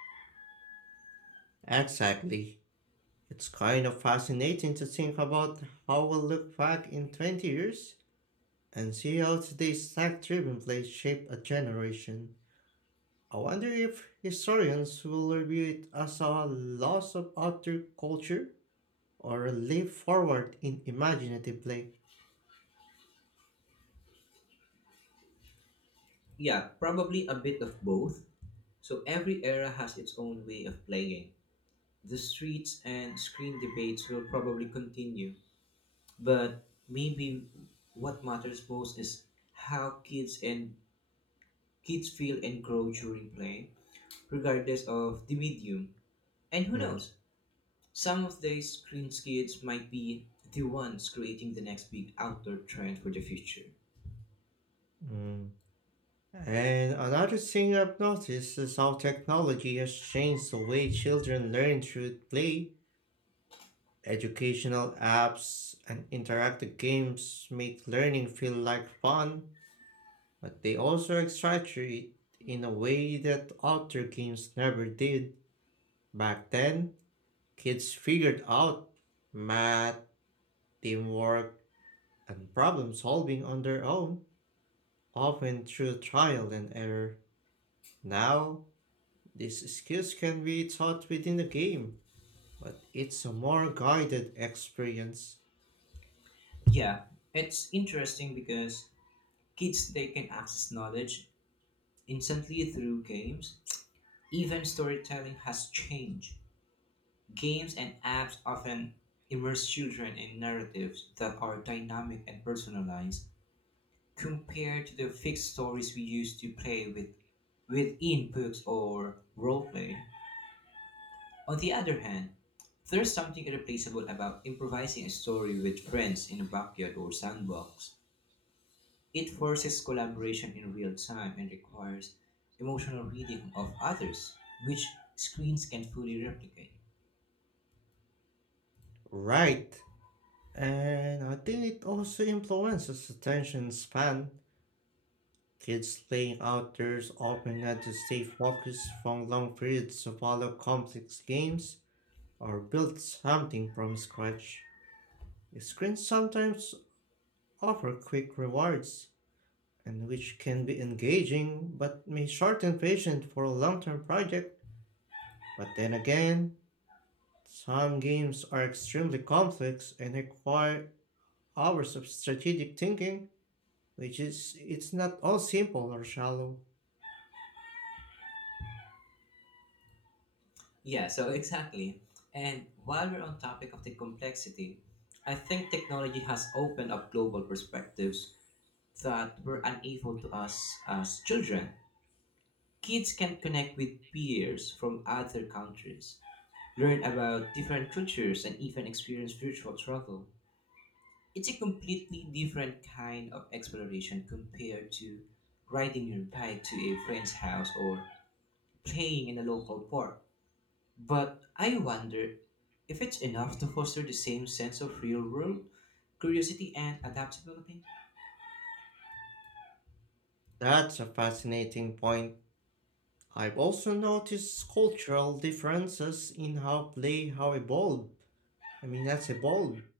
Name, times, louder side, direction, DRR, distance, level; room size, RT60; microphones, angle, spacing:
voice 1, 0.0-1.4 22.5-22.9 25.2-25.3 26.4-28.2 28.8-31.3 32.0-35.4 36.2-36.5 36.9-37.7 37.9-39.2 39.5-40.7 41.8-45.9 46.5-47.1 47.9-53.6 54.0-54.1 60.1-61.3 63.5-63.7 69.8-70.2 81.8-82.0 87.8-87.9 92.6-92.9 96.2-97.0 97.3-99.2 99.6-101.2 102.1-103.8 104.3-106.4 107.3-108.9 109.3-113.2 114.2-117.1 117.7-122.3 122.9-127.9 129.1-132.1 132.6-136.7 147.2-148.9 152.4-152.5 153.9-155.3 155.7-155.8 165.1-166.3 166.9-167.0 177.0-179.1 179.3-179.7 180.8-181.9 182.3-184.7 185.2-188.3 189.0-191.7 192.8-200.3 200.7-205.2 205.7-208.2 208.8-210.1 211.0-211.3 211.5-212.3 212.9-215.9 216.2-219.7 228.6-229.6, left 2 dB, 25° left, 5 dB, 1.1 m, -36 dB
voice 2, 1.7-2.5 3.4-7.9 8.7-12.3 13.3-18.5 19.2-21.8 46.7-47.0 55.0-55.5 56.3-62.6 64.0-69.4 70.4-72.0 72.4-75.3 76.1-76.9 77.6-78.8 79.3-80.0 80.8-81.5 82.3-84.2 85.2-87.1 88.0-88.6 89.3-91.9 92.6-95.3 96.7-96.8 139.1-139.8 140.5-144.3 145.6-151.7 152.4-154.6 155.5-156.8 157.6-159.0 159.9-164.5 165.6-166.5 167.5-170.8 171.6-173.2 174.0-176.6 220.6-222.3 223.3-228.1 228.8-229.8, right 2 dB, 35° right, 8 dB, 0.6 m, -31 dB
7.3 x 6.2 x 2.7 m, 0.33 s
head